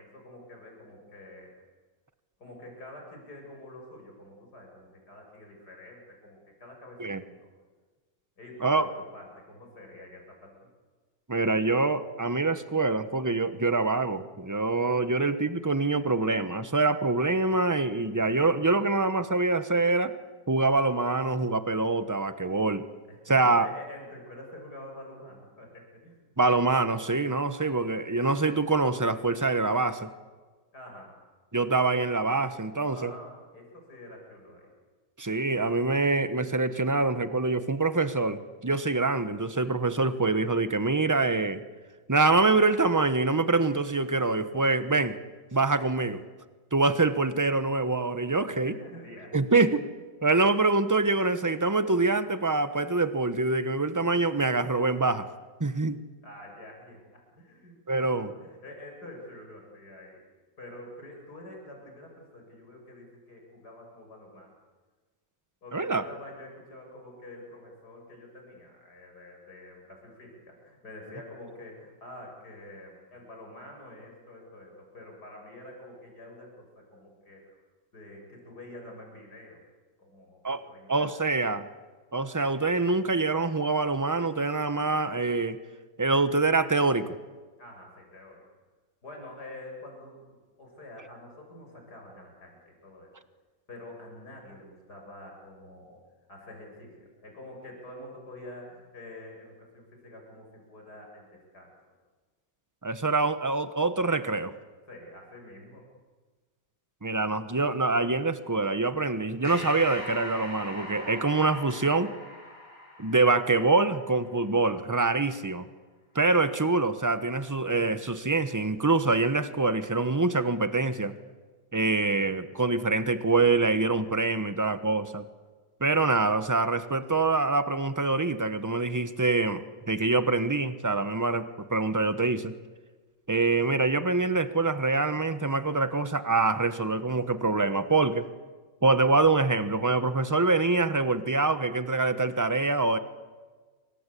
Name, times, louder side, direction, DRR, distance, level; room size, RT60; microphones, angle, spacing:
voice 1, 0.0-1.6 2.4-7.3 8.4-10.6 23.1-26.2 30.7-31.1 32.9-34.7 48.4-49.4 56.2-60.2 60.6-64.5 65.6-77.5 77.9-79.6 80.0-81.1 87.6-88.5 89.0-93.1 93.7-96.0 96.3-101.3 101.5-101.7 104.8-105.9, left 1 dB, 60° left, 1 dB, 8.0 m, -47 dB
voice 2, 11.3-20.1 20.5-22.9 23.3-23.7 26.4-30.1 31.5-33.1 35.2-41.6 42.1-45.2 45.5-46.2 46.7-48.7 49.3-49.8 50.2-55.3 55.6-56.0 57.9-58.3 65.7-66.0 80.4-80.6 80.9-81.7 82.1-85.6 86.0-87.2 102.8-104.5 107.0-112.1 113.0-115.7 116.1-121.1 121.7-125.2 125.8-132.5 133.3-138.3 138.8-143.0, right 3 dB, 15° right, 12 dB, 0.9 m, -25 dB
Breathing, 109.4-114.3, left 1 dB, 30° left, 8.1 m, -41 dB
28.0 x 25.0 x 8.5 m, 1.4 s
omnidirectional pair, 1.9 m